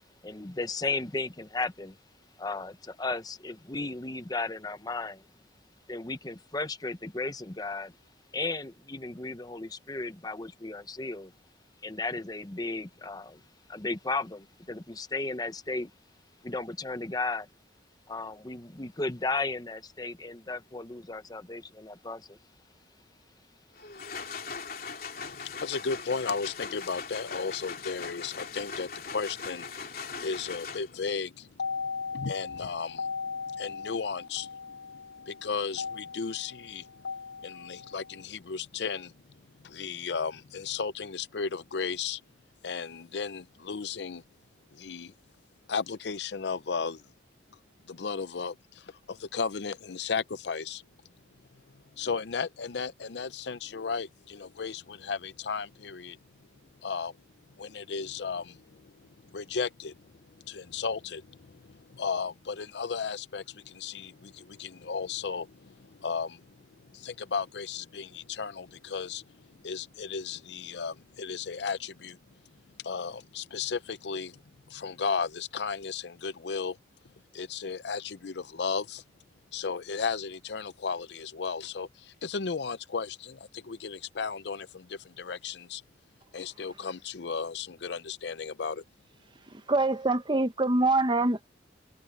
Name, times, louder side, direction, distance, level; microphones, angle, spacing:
voice 1, 0.2-2.0 2.4-5.2 5.9-7.9 8.3-11.3 11.8-13.4 13.7-15.9 16.4-17.5 18.1-22.4, left 3 dB, 20° left, 0.9 m, -35 dB
sound 1, 23.8-31.1, left 5 dB, 50° left, 3.1 m, -40 dB
voice 2, 25.4-39.1 39.6-42.2 42.6-44.2 44.7-45.1 45.7-47.1 47.9-50.8 52.0-56.2 56.8-57.2 57.6-72.2 72.8-76.8 77.3-79.0 79.5-85.8 86.3-88.8, left 5 dB, 70° left, 0.6 m, -35 dB
voice 3, 89.4-91.4, right 2 dB, 25° right, 1.0 m, -25 dB
head